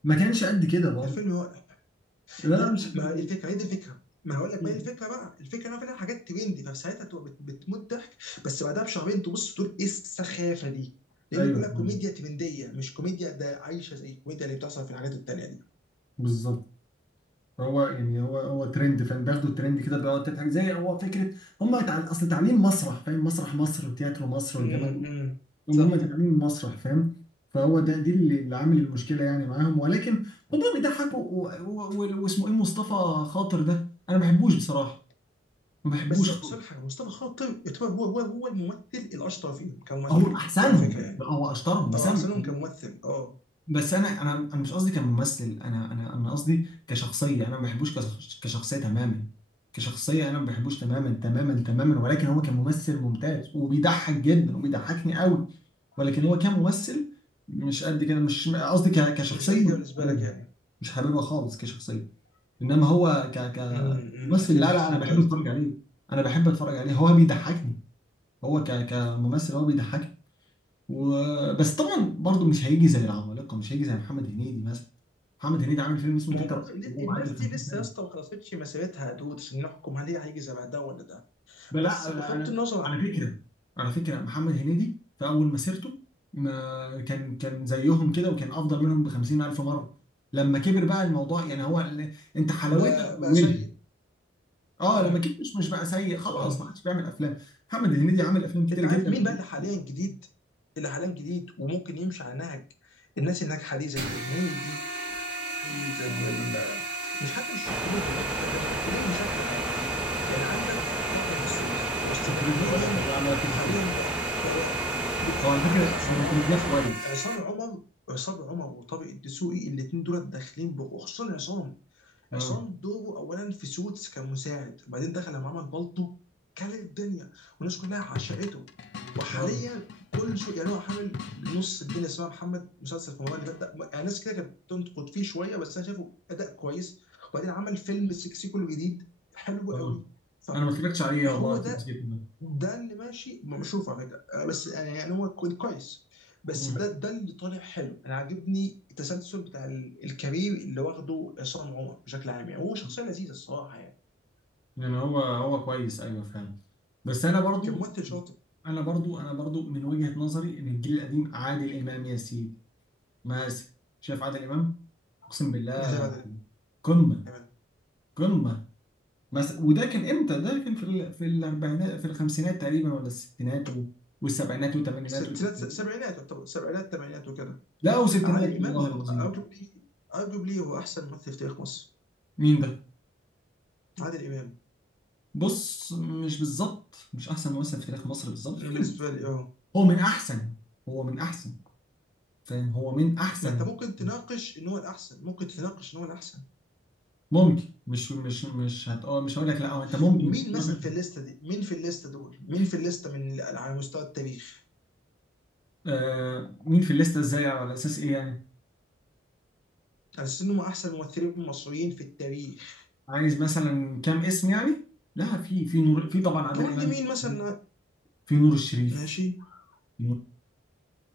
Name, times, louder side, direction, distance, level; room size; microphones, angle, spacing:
voice 1, 0.0-1.2 2.4-3.2 4.6-4.7 11.3-11.9 16.2-16.6 17.6-25.0 25.7-27.1 27.5-34.9 35.8-36.5 40.1-42.5 43.7-49.3 49.7-55.4 56.0-57.0 57.5-59.7 60.0-60.3 60.8-62.0 62.6-64.0 64.2-65.7 66.1-67.8 68.4-70.1 70.9-74.8 75.4-76.6 76.9-77.8 81.7-82.5 82.8-83.3 83.8-84.9 85.2-85.9 86.3-89.9 90.3-92.9 93.2-93.5 94.8-97.4 97.7-99.3 106.1-106.5 112.4-113.8 115.4-117.0 122.3-122.6 129.3-129.6 139.7-139.9 140.5-141.6 141.9-142.2 146.5-146.8 154.8-156.5 157.0-157.8 158.6-162.5 163.2-163.6 164.0-164.7 165.3-166.3 166.8-167.2 168.2-168.6 169.3-173.9 174.2-175.7 177.8-179.3 182.4-182.7 185.3-188.9 189.7-190.5 190.9-191.5 192.5-193.7 197.3-200.8 205.8-208.4 213.1-214.8 215.2-216.9 217.2-217.4 218.3-218.9 220.0-220.1, equal, 20° left, 1.0 m, -26 dB
voice 2, 1.0-1.6 2.3-4.0 4.2-10.9 11.3-15.6 24.6-25.3 25.7-25.9 36.1-40.2 40.6-41.1 41.9-43.3 59.3-60.4 63.7-65.2 76.3-81.2 81.5-83.3 88.6-88.8 92.6-93.6 94.9-95.2 96.4-96.6 98.7-100.2 100.8-102.7 103.2-104.8 105.6-109.8 110.3-110.8 111.1-113.0 113.4-114.1 114.4-114.8 115.2-121.8 122.3-126.1 126.6-128.7 129.2-129.8 130.1-139.0 139.3-140.0 140.5-140.6 141.2-141.8 142.4-153.9 157.7-158.3 165.8-166.2 167.3-167.4 173.7-173.8 175.1-177.6 178.1-179.8 180.1-181.8 184.0-184.6 188.5-189.5 193.4-196.4 199.9-204.6 210.1-212.8 216.5-217.6 218.9-219.6, left 1 dB, 80° left, 1.0 m, -33 dB
sound 1, 104.0-117.3, right 2 dB, 55° right, 2.0 m, -33 dB
sound 2, 107.6-116.9, right 1 dB, 5° right, 0.4 m, -32 dB
sound 3, 127.7-132.1 133.3-133.7, left 4 dB, 60° left, 0.4 m, -38 dB
8.0 x 4.4 x 3.0 m
head